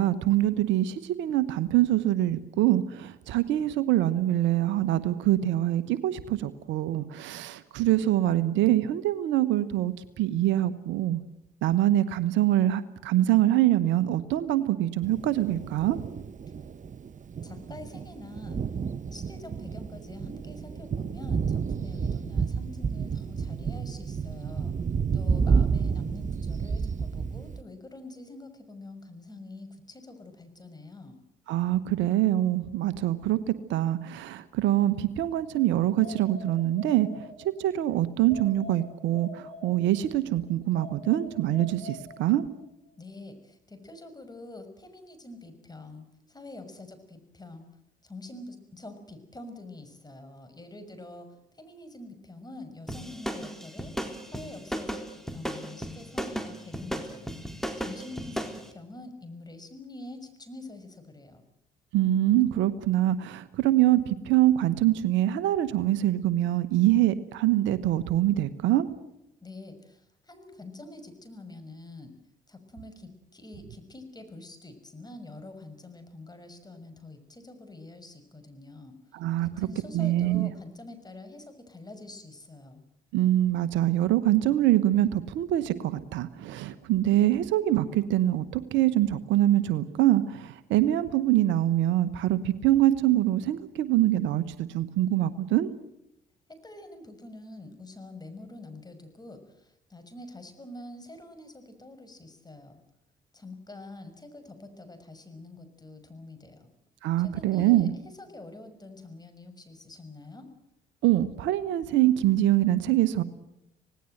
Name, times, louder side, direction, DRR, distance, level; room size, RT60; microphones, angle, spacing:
voice 1, 0.0-11.2 11.6-16.0 31.5-42.5 61.9-68.9 79.1-79.5 79.9-80.5 83.1-94.4 94.7-95.7 107.0-107.9 111.0-113.2, right 14 dB, 75° right, 14 dB, 1.2 m, -24 dB
Thunder, 15.0-27.6, right 5 dB, 40° right, 1.0 m, -30 dB
voice 2, 17.4-18.6 19.1-24.7 25.1-31.2 43.0-47.7 48.0-53.9 54.2-57.3 57.8-61.4 69.4-72.1 72.5-79.0 79.4-82.8 96.5-102.8 103.3-106.7 107.2-110.5, left 2 dB, 20° left, 7 dB, 6.1 m, -46 dB
sound 1, 36.0-37.8 38.3-40.2 40.7-42.6, left 2 dB, 35° left, 3.7 m, -45 dB
sound 2, 52.9-58.6, equal, ahead, 3.8 m, -35 dB
26.0 x 18.5 x 8.0 m, 0.84 s
hypercardioid pair, 50°, 20 cm